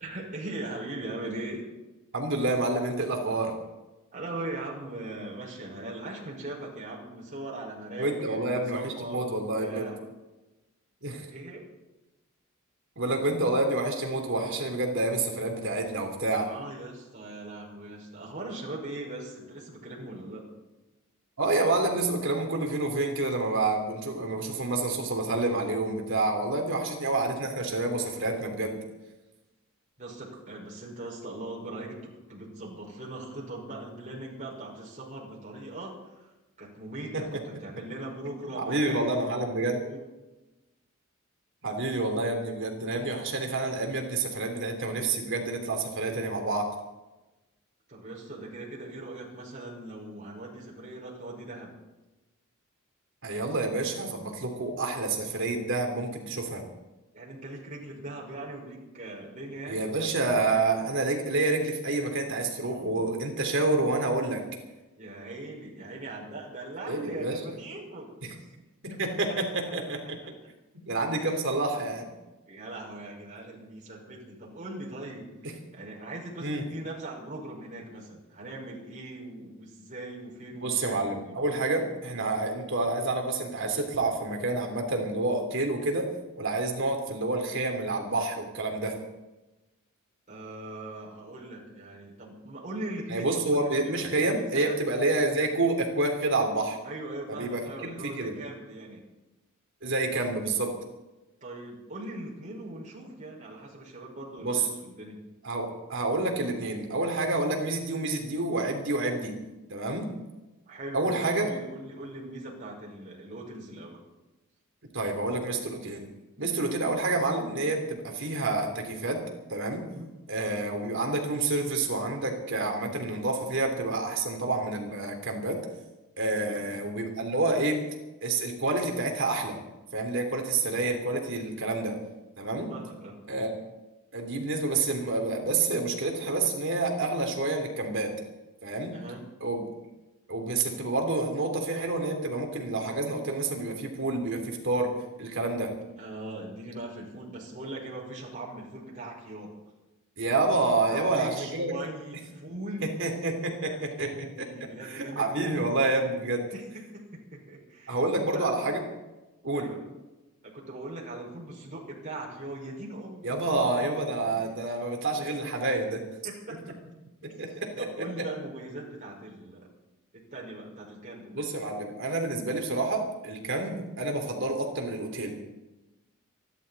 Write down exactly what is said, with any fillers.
ايه يا حبيبي عامل ايه؟ الحمد لله يا معلم، انت ايه الاخبار؟ انا هو يا عم ماشي الحال، عاش من شافك يا عم، صور على وانت مراكب والله يا ابني وحشت موت وسفر والله بجد. وبتاع. ايه؟ بقول لك وانت والله يا ابني وحشت موت، وحشني بجد ايام السفرات بتاعتنا وبتاع. اه يا اسطى، يا لهوي يا اسطى، اخبار الشباب ايه؟ بس انت لسه بتكلمهم ولا لا؟ اه يا معلم لسه بكلمهم كل فين وفين كده، لما بقى بنشوف لما بشوفهم مثلا صوصه بسلم عليهم بتاع. والله يا ابني وحشتني قوي قعدتنا احنا الشباب وسفرياتنا بجد. يا اسطى ك- بس انت يا اسطى الله اكبر عليك، انت كنت بتظبط لنا خطط بقى، البلاننج بقى بتاعت السفر بطريقه كانت مميته، كنت بتعمل لنا بروجرام حبيبي والله يا معلم وبلاننج. بجد. حبيبي والله يا ابني بجد، انا يا ابني وحشاني فعلا ايام يا ابني السفريات بتاعتنا، ونفسي بجد نطلع سفريه تانية مع بعض. طب يا اسطى ده كده كده، ايه رايك مثلا لو هنودي سفريه، ايه رايك نودي دهب؟ يلا يا باشا هظبط لكم احلى سفريه دهب ممكن تشوفها. يعني انت ليك رجل في دهب يعني، وليك آه، دنيا يا يعني. باشا انا ليك- ليا رجلي في اي مكان انت عايز تروح، وانت شاور وانا اقول لك. يا عيني يا عيني على الدق، ايه دلعني يا يا باشا. دباديبو. ده انا عندي كام صلاح يعني. يا لهوي يا جدعان، بيثبتني. طب قول لي طيب، يعني انا عايزك مثلا تديني مم. نبذه على البروجرام هناك، مثلا هنعمل ايه وازاي وفين بص يا وازاي معلم، وفين. اول حاجه احنا ع- انتوا عايز اعرف بس انت عايز تطلع في مكان عامه اللي هو اوتيل وكده، ولا عايز نقعد في اللي هو الخيم اللي على البحر والكلام ده؟ أه هقول لك يعني، طب ما قول لي يعني الاثنين، بص، قول هو لي بي- مش الاثنين خيم، هي ساعه. بتبقى اللي هي زي كوخ اكواخ كده على البحر. ايوه ايوه فبيبقى فاهمك في فاهمك، كده اللي هو في زي كده، كامب يعني. زي كامب بالظبط. طيب قول لي الاثنين ونشوف يعني على حسب الشباب برضو والناس بص، والدنيا. هو- هقول لك الاثنين. اول حاجه هقول لك ميزه دي وميزه دي، وعيب دي وعيب دي. تمام. حلو اول ماشي، قول لي حاجه، قول لي قول لي الميزه بتاعت ال- الاوتيلز الاول. طيب اقول لك ميزه الاوتيل. ميزه الاوتيل اول حاجه يا معلم ان هي بتبقى فيها تكييفات. تمام. آه وبيبقى عندك روم سيرفيس، وعندك آه، عامه النظافه فيها بتبقى احسن طبعا من الكامبات. آه وبيبقى اللي هو ايه، الس- الكواليتي بتاعتها احلى. فاهم؟ اللي هي كواليتي السراير، كواليتي الكلام ده. تمام. فاهمك اه. آه دي بالنسبه بس، بس مشكلتها بس ان هي اغلى شويه من الكامبات. فاهم؟ اها. وبس بتبقى برضه نقطة فيها حلوة، إن هي بتبقى ممكن لو حجزنا أوتيل مثلا بيبقى فيه بول، بيبقى فيه فطار، الكلام ده. اه اديني بقى في الفول، بس بقول لك ايه بقى، مفيش اطعم من الفول بتاعك ياض. يابا يابا عليه عشان كده بس. شويه فول. اديني بجد جامد حبيبي قوي. والله يا ابني بجد. هقول لك برضو على وبقى حاجة. قول. كنت بقول لك على الفول بالصدق بتاعك، يا يا دين امي. يابا يابا ده ده ما بيطلعش غير للحبايب ده. طب قول لي بقى المميزات بتاعت ال... التانية بقى بتاعت الكامب بص وكده. يا معلم، انا بالنسبه لي بصراحه الكامب انا بفضله اكتر من الاوتيل.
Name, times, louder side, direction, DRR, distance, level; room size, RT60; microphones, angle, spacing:
voice 1, 0.0-1.7 4.1-10.0 11.0-11.7 16.4-20.5 30.0-36.3 36.6-40.0 47.9-51.7 57.1-59.9 65.0-68.1 68.4-68.5 68.9-69.2 70.2-70.3 72.5-81.3 90.3-95.1 96.8-99.0 101.4-105.2 110.7-114.0 119.8-120.1 126.3-126.6 132.7-133.2 138.9-139.2 146.0-149.5 150.8-152.9 153.6-155.7 156.5-158.5 159.5-159.8 160.4-163.4 164.1-164.5 166.2-166.6 167.3-169.7 170.1-171.5, right 2 dB, 35° right, -3 dB, 5.4 m, -40 dB
voice 2, 2.1-3.5 8.0-9.9 11.0-11.2 13.0-16.5 21.4-28.8 37.1-37.2 38.5-39.8 41.6-46.7 53.2-56.6 59.7-64.4 66.9-67.5 68.2-68.3 68.8-70.2 70.8-72.1 76.4-76.6 80.6-86.1 86.4-89.0 93.1-96.8 97.3-98.3 99.8-100.7 104.4-104.6 105.4-109.4 109.7-110.1 110.9-111.5 114.9-116.1 116.4-119.2 119.5-119.8 120.3-125.6 126.2-127.8 128.2-129.6 129.9-132.0 132.4-132.7 133.3-133.5 134.1-138.1 138.6-138.9 139.4-139.6 140.3-144.9 145.2-145.7 150.2-151.7 152.8-154.1 154.9-156.5 157.9-158.8 159.4-159.7 163.2-166.0 167.2-167.9 168.2-168.3 171.3-175.4, right 2 dB, 60° right, 3 dB, 3.3 m, -28 dB
27.0 x 12.0 x 4.2 m, 1.0 s
head